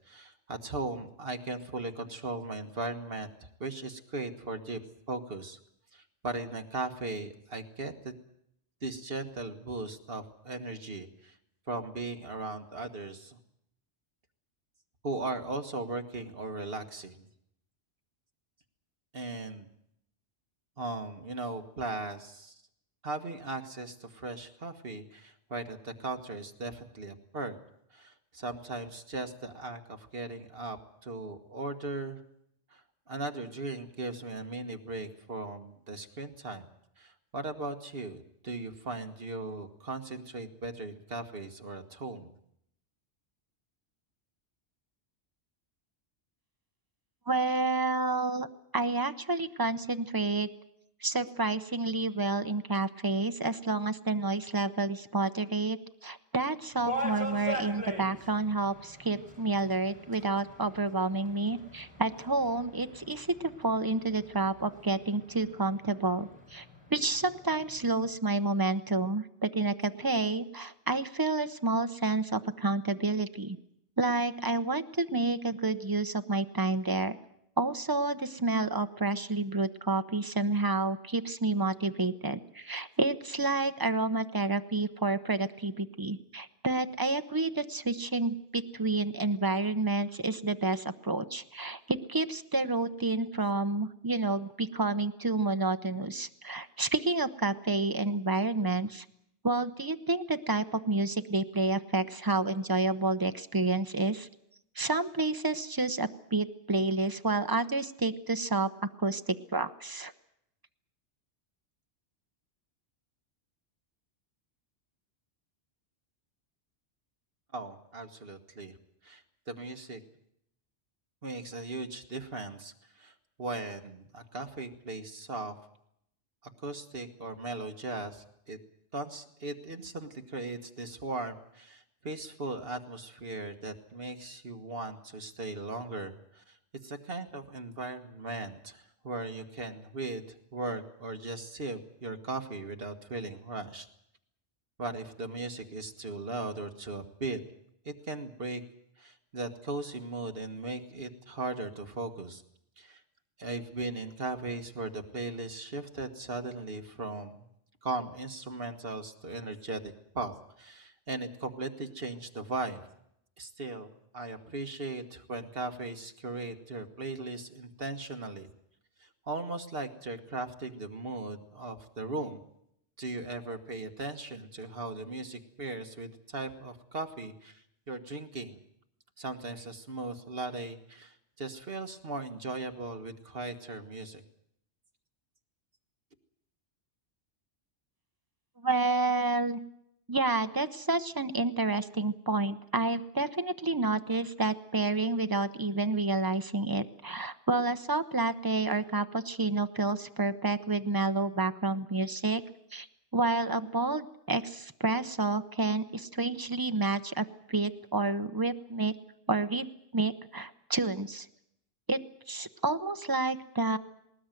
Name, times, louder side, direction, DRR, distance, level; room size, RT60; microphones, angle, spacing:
voice 1, 0.1-3.3 3.6-4.8 5.1-5.6 5.9-8.1 8.8-11.4 11.7-13.4 15.0-17.2 19.1-19.7 20.8-22.6 23.0-27.6 27.9-30.8 31.0-32.2 32.7-32.8 33.1-36.7 37.0-42.3 117.5-118.7 119.0-120.0 121.2-122.7 123.0-125.6 126.6-128.6 128.9-136.6 136.8-143.9 144.8-147.4 147.9-148.6 149.0-152.4 152.8-153.0 153.4-157.5 157.8-162.9 163.4-168.5 169.0-172.4 173.0-177.6 177.9-178.6 179.2-184.2, right 2 dB, 55° right, 6 dB, 1.8 m, -38 dB
voice 2, 47.3-48.5 48.7-50.5 51.0-66.6 66.9-73.6 74.0-77.2 77.6-99.0 99.4-104.3 104.8-108.7 109.0-110.1 188.6-189.6 190.1-202.4 202.7-202.9 203.1-208.9 209.3-209.7 209.9-211.3 211.9-212.0 212.3-213.8, right 3 dB, 20° right, 10 dB, 0.8 m, -29 dB
sound 1, 56.7-68.1, equal, 25° left, 3.7 m, -42 dB
19.5 x 19.0 x 9.1 m, 0.75 s
omnidirectional pair, 1.2 m